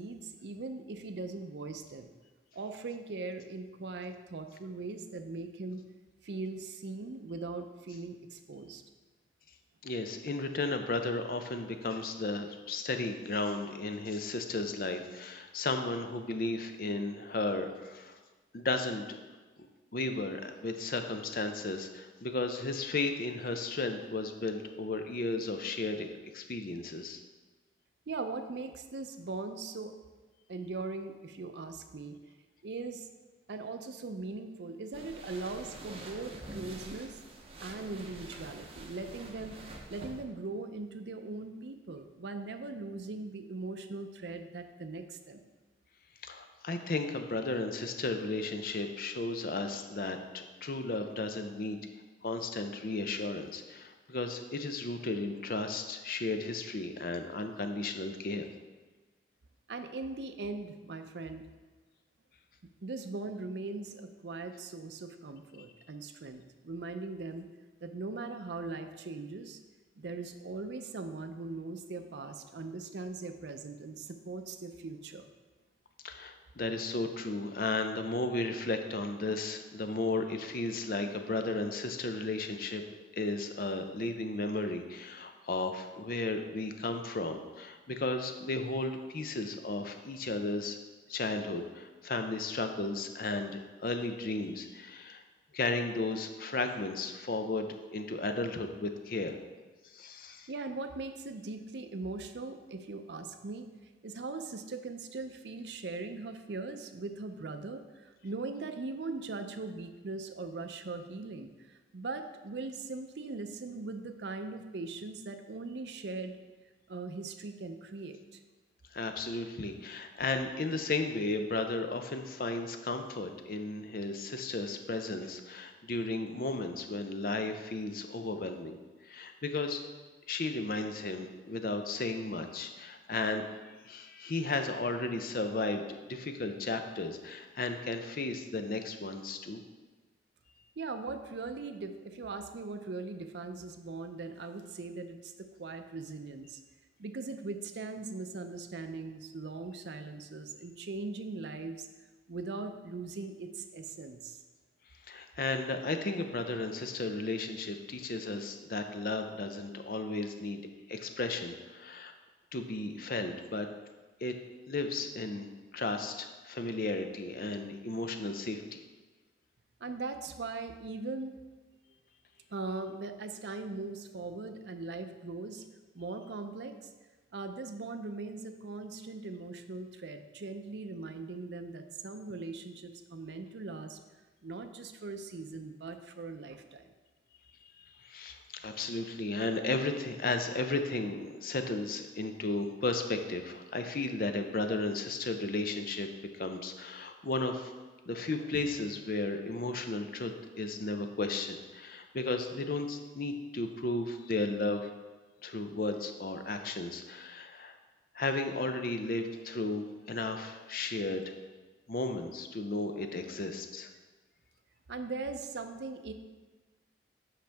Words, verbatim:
needs, even if he doesn't voice them, offering care in quiet, thoughtful ways that make him feel seen without feeling exposed. Yes, in return, a brother often becomes the steady ground in his sister's life, someone who believes in her, doesn't waver with circumstances, because his faith in her strength was built over years of shared experiences. Yeah, what makes this bond so enduring, if you ask me, is and also so meaningful is that it allows for both closeness and individuality, letting them letting them grow into their own people while never losing the emotional thread that connects them. I think a brother and sister relationship shows us that true love doesn't need constant reassurance because it is rooted in trust, shared history, and unconditional care. And in the end, my friend, this bond remains a quiet source of comfort and strength, reminding them that no matter how life changes, there is always someone who knows their past, understands their present, and supports their future. That is so true. And the more we reflect on this, the more it feels like a brother and sister relationship is a living memory of where we come from because they hold pieces of each other's childhood, family struggles, and early dreams, carrying those fragments forward into adulthood with care. Yeah, and what makes it deeply emotional, if you ask me, is how a sister can still feel sharing her fears with her brother, knowing that he won't judge her weakness or rush her healing, but will simply listen with the kind of patience that only shared uh, history can create. Absolutely. And in the same way, a brother often finds comfort in his sister's presence during moments when life feels overwhelming because she reminds him without saying much, and he has already survived difficult chapters and can face the next ones too. Yeah, what really, def- if you ask me what really defines this bond, then I would say that it's the quiet resilience because it withstands misunderstandings, long silences, and changing lives without losing its essence. And I think a brother and sister relationship teaches us that love doesn't always need expression to be felt, but it lives in trust, familiarity, and emotional safety. And that's why, even um, as time moves forward and life grows more complex, uh, this bond remains a constant emotional thread, gently reminding them that some relationships are meant to last not just for a season but for a lifetime. Absolutely. And everything, as everything settles into perspective, I feel that a brother and sister relationship becomes one of the few places where emotional truth is never questioned because they don't need to prove their love through words or actions, having already lived through enough shared moments to know it exists. And there's something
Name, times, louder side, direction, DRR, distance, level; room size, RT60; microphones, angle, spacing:
voice 1, 0.0-2.1 2.5-5.8 6.2-8.8 28.1-29.9 30.5-32.2 32.6-33.1 33.5-37.2 37.6-39.6 39.9-45.4 59.7-61.5 62.8-67.5 67.8-69.6 70.0-75.3 100.5-103.7 104.0-116.4 116.9-118.4 140.8-146.6 147.0-151.9 152.3-154.4 169.8-171.4 172.5-175.6 175.9-176.8 177.3-184.0 184.4-186.9 214.9-216.1, right 3 dB, 75° right, 8 dB, 0.5 m, -40 dB
voice 2, 9.8-18.2 18.5-19.2 19.9-27.2 46.2-51.8 52.2-58.5 76.0-82.8 83.1-90.8 91.1-95.2 95.5-99.4 99.9-100.5 118.9-128.8 129.0-129.8 130.3-133.5 133.8-139.6 155.1-160.6 160.9-162.1 162.5-163.7 164.2-164.3 164.7-165.5 165.7-168.8 187.8-196.1 196.4-197.7 198.1-200.3 200.6-204.9 205.4-207.8 208.1-211.3 211.9-213.9, left 2 dB, 50° left, 7 dB, 0.6 m, -34 dB
sound 1, 34.9-40.2, right 2 dB, 30° right, 0.6 m, -46 dB
7.7 x 5.9 x 3.4 m, 1.3 s
head